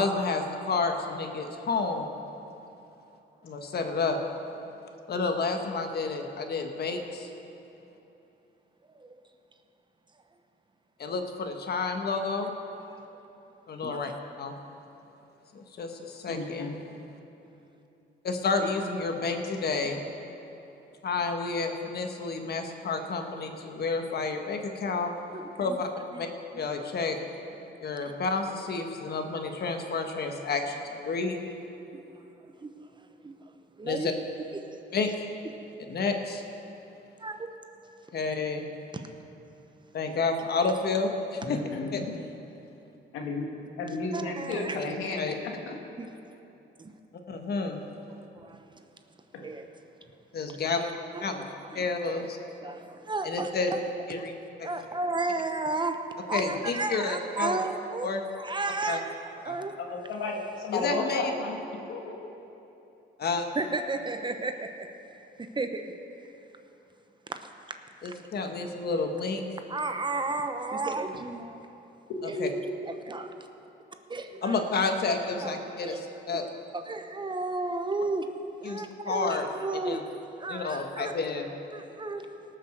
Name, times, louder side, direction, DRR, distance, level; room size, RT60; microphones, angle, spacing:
voice 1, 0.0-2.1 3.4-4.2 5.1-7.3 11.0-12.5 13.7-14.1 14.4-14.5 15.5-16.7 18.2-20.0 21.0-25.1 25.6-25.9 26.2-26.3 26.6-27.2 27.8-31.4 33.8-34.1 34.9-35.1 35.9-36.4 38.1-38.7 39.9-41.6 41.9-42.0 44.8-44.9 45.2-45.3 47.3-47.8 50.3-50.8 51.2-51.4 51.7-52.4 53.2-53.7 54.1-54.3 54.6-54.7 56.3-57.6 58.0-58.2 58.8-59.0 59.5-59.6 60.7-61.3 63.2-63.5 68.0-69.4 72.4-72.5 74.4-76.4 78.6-79.5 79.8-80.0 80.5-81.5, left 4 dB, 55° left, 5 dB, 1.4 m, -30 dB
voice 2, 16.3-16.8 41.5-42.1 43.1-43.5 43.8-45.7 49.3-49.5 59.8-62.3 72.3-72.7, left 3 dB, 90° left, 1 dB, 1.7 m, -33 dB
voice 3, 25.3-25.8 26.2-26.3 26.5-26.7 31.9-32.0 32.6-32.9 33.2-33.3 33.8-34.1 34.5-34.8 37.2-37.5 38.9-39.0 44.1-44.8 46.0-46.1 46.8-46.9 48.1-48.8 49.4-49.7 51.1-51.4 51.6-51.8 52.6-53.8 54.6-56.0 56.3-58.1 58.4-59.1 59.4-59.8 63.5-64.9 65.4-66.0 69.7-71.6 72.2-72.4 72.9-73.3 74.1-74.6 75.4-75.5 75.8-76.0 76.3-76.4 76.7-78.3 78.6-80.0 80.4-81.2 81.7-82.3, right 3 dB, 25° right, 7 dB, 0.9 m, -33 dB
18.5 x 6.5 x 6.6 m, 2.9 s
cardioid pair, 90°, 20 cm